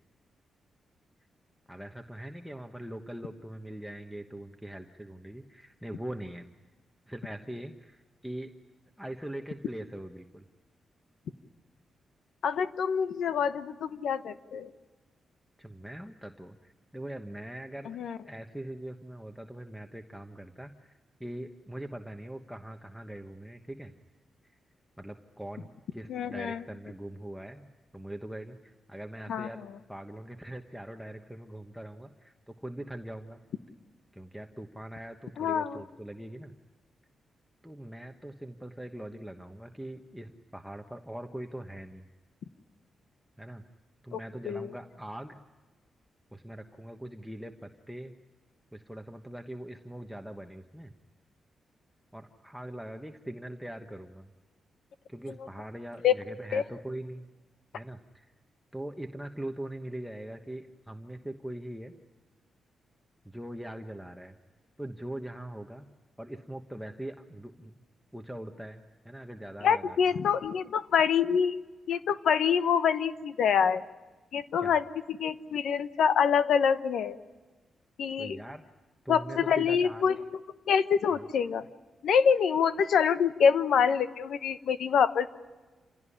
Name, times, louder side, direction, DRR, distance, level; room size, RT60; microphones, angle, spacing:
voice 1, 1.7-6.4 7.1-8.5 9.0-10.4 15.6-18.0 18.2-23.9 24.4-24.6 25.0-27.7 27.9-29.6 29.9-33.4 34.1-36.5 37.6-42.1 43.4-43.6 44.0-45.4 46.3-48.2 48.7-50.9 52.1-54.3 55.1-57.3 57.7-58.3 58.7-61.9 63.2-64.4 64.8-65.9 66.2-67.7 68.1-70.3 74.6-74.8 78.2-78.6 79.0-80.0 81.1-81.2, right 1 dB, ahead, 4 dB, 1.1 m, -42 dB
voice 2, 12.4-14.7 17.9-18.2 26.1-26.6 29.3-29.5 35.4-35.8 44.1-44.2 44.5-44.7 56.0-56.1 56.5-56.6 69.6-71.6 71.9-73.8 74.3-74.8 75.2-77.2 78.0-78.4 79.1-80.2 80.7-81.6 82.0-85.3, left 7 dB, 80° left, 12 dB, 1.1 m, -26 dB
28.0 x 16.5 x 10.0 m, 1.3 s
wide cardioid pair, 135°, 0 cm